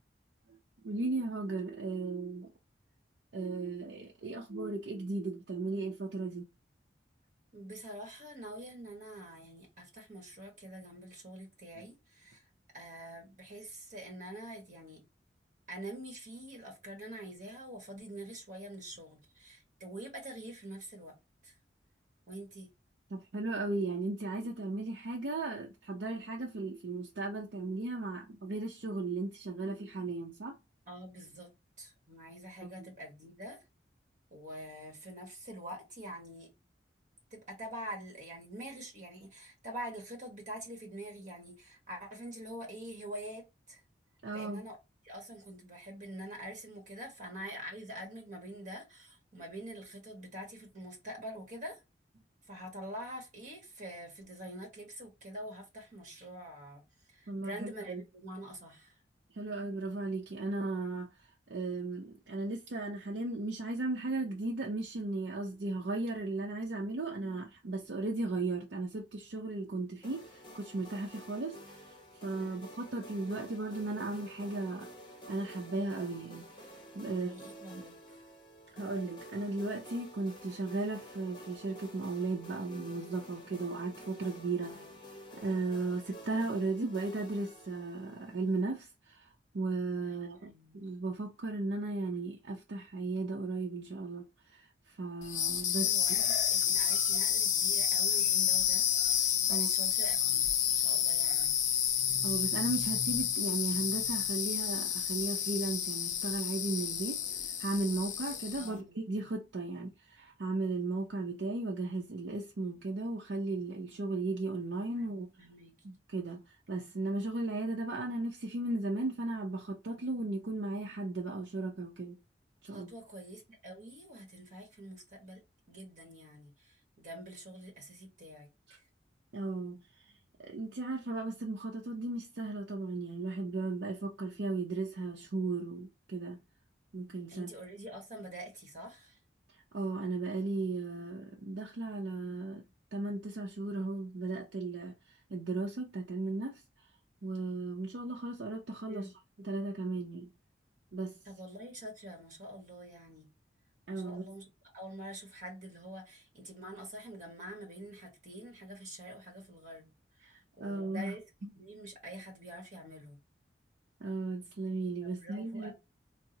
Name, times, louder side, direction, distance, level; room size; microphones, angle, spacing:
voice 1, 0.8-2.5 3.3-6.5 23.1-30.6 32.6-32.7 44.2-44.6 57.3-58.0 59.3-61.1 61.5-71.6 72.2-74.9 75.3-77.3 77.7-77.8 78.7-84.8 85.4-89.3 89.5-95.9 99.5-99.7 102.2-115.3 115.8-122.2 122.6-122.9 128.7-128.8 129.3-129.8 130.4-136.4 136.9-137.5 139.7-142.6 142.9-145.0 145.3-146.6 147.2-149.1 149.4-150.3 150.9-151.2 153.9-154.2 160.2-161.1 161.4-161.5 164.0-165.7, right 2 dB, 75° right, 0.5 m, -36 dB
voice 2, 7.5-12.4 12.7-15.1 15.7-21.2 21.4-21.6 22.3-22.7 30.9-33.6 34.3-36.5 37.3-43.8 44.3-44.8 45.0-51.8 52.5-56.8 57.1-58.9 72.3-72.7 77.1-78.2 84.6-84.9 90.1-90.8 95.6-101.6 108.6-108.9 115.0-115.1 115.4-115.7 122.6-125.4 125.7-128.8 137.3-139.2 148.8-149.1 151.2-153.3 153.9-154.5 154.7-159.9 160.2-161.3 161.5-163.2 165.0-165.7, right 1 dB, 45° right, 1.3 m, -46 dB
sound 1, 70.0-88.6, equal, 25° left, 0.8 m, -51 dB
sound 2, 95.2-108.8, left 9 dB, 45° left, 0.4 m, -30 dB
3.6 x 2.0 x 2.7 m
head